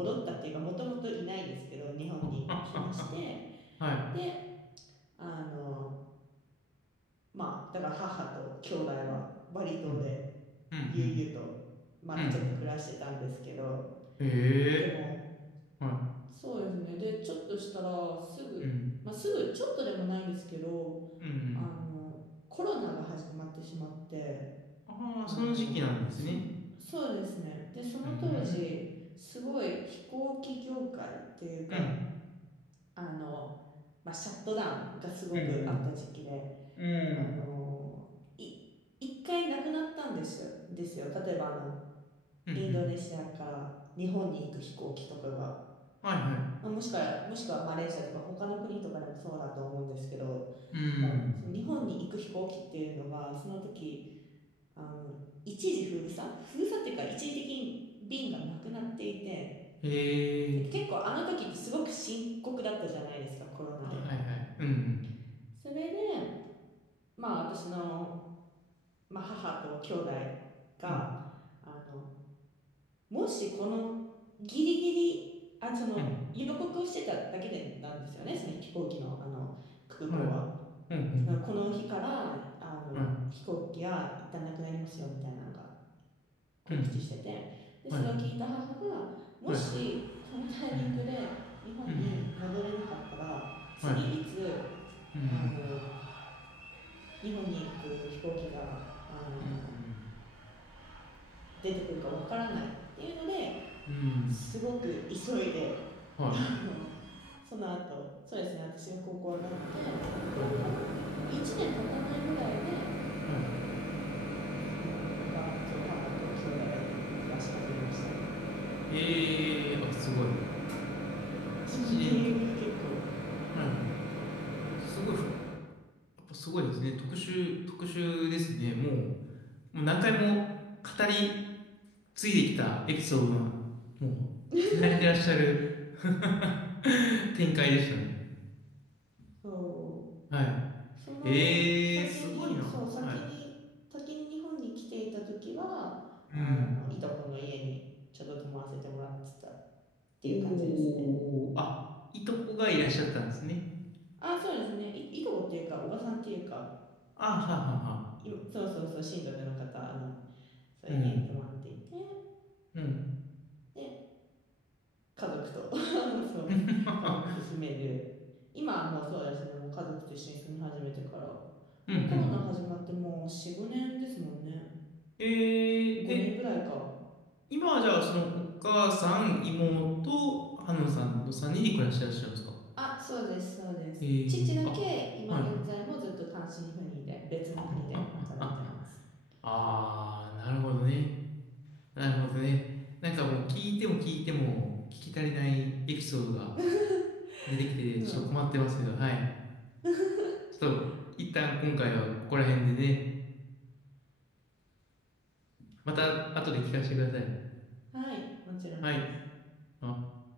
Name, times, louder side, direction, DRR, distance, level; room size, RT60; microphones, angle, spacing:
voice 1, 0.0-2.4 2.7-3.8 4.1-4.3 5.2-5.9 7.3-10.2 10.8-11.5 12.0-13.9 14.8-15.1 16.4-18.7 19.0-20.9 21.5-22.2 22.5-24.4 25.2-25.8 26.2-26.4 26.8-28.8 29.2-31.9 33.0-33.5 34.0-36.4 37.1-38.0 38.4-38.5 39.2-41.7 42.5-43.7 44.0-45.5 46.6-50.4 51.0-54.0 54.8-55.2 55.5-57.7 58.0-59.5 60.7-64.0 65.6-66.3 67.2-68.1 69.1-70.3 70.8-71.0 71.6-72.1 73.1-73.9 74.4-75.2 75.6-76.1 76.3-80.4 81.2-83.0 83.3-85.7 86.7-89.1 89.4-91.3 91.6-93.4 93.8-94.6 95.3-95.8 97.2-98.8 99.1-99.7 101.6-102.7 103.0-103.5 104.3-105.7 106.3-106.9 107.2-110.9 111.2-112.9 114.6-118.3 121.7-123.0 123.5-123.8 134.5-135.0 139.4-140.0 141.0-141.6 142.0-143.5 143.9-145.9 146.3-147.8 148.1-149.1 149.4-149.5 150.2-151.0 152.3-152.4 154.2-156.6 158.2-160.1 160.8-162.1 163.7-163.9 165.2-166.5 167.0-167.2 167.5-168.0 168.5-171.4 171.9-174.6 176.0-176.9 182.8-184.0 184.3-188.8 196.5-197.7 198.0-198.3 199.8-200.4 207.9-209.1, right 1 dB, 25° right, -2 dB, 0.6 m, -37 dB
voice 2, 2.2-3.1 3.8-4.0 9.9-10.0 10.7-11.1 12.2-12.6 14.2-14.8 15.8-16.0 18.6-18.9 21.2-21.7 24.9-26.4 28.0-28.6 31.7-31.9 35.3-35.8 36.8-37.3 42.5-42.8 46.0-46.4 50.7-51.4 59.8-60.6 63.8-65.0 70.8-71.0 76.0-76.1 80.1-80.3 80.9-81.3 82.9-83.2 86.7-86.9 87.9-88.2 89.5-89.6 90.7-90.9 91.9-92.2 93.8-94.0 95.1-95.5 99.4-100.0 103.9-104.4 106.2-106.4 110.4-110.7 113.3-113.5 118.9-120.3 121.9-122.2 123.5-123.9 124.8-125.2 126.3-127.5 127.8-129.1 129.7-130.4 130.8-131.3 132.2-133.6 134.0-134.2 134.7-135.6 135.9-136.6 136.8-138.2 140.3-140.6 141.2-142.7 143.0-143.2 146.3-146.8 150.2-151.7 152.1-153.6 157.2-158.0 160.9-161.3 162.7-163.0 166.5-167.4 171.9-172.3 175.2-176.2 177.5-182.5 184.0-184.7 185.3-185.5 187.6-187.7 187.9-188.5 189.4-191.1 192.0-192.6 193.0-196.5 197.5-198.0 198.3-199.2 200.6-200.8 201.2-203.0 205.8-207.3 208.8-209.0 209.8-209.9, left 1 dB, 50° left, 2 dB, 0.5 m, -31 dB
sound 1, 89.5-107.4, right 1 dB, 85° right, 0.7 m, -51 dB
Microwave oven, 109.3-125.5, equal, 70° right, 1.0 m, -37 dB
3.3 x 2.2 x 4.0 m, 1.1 s
head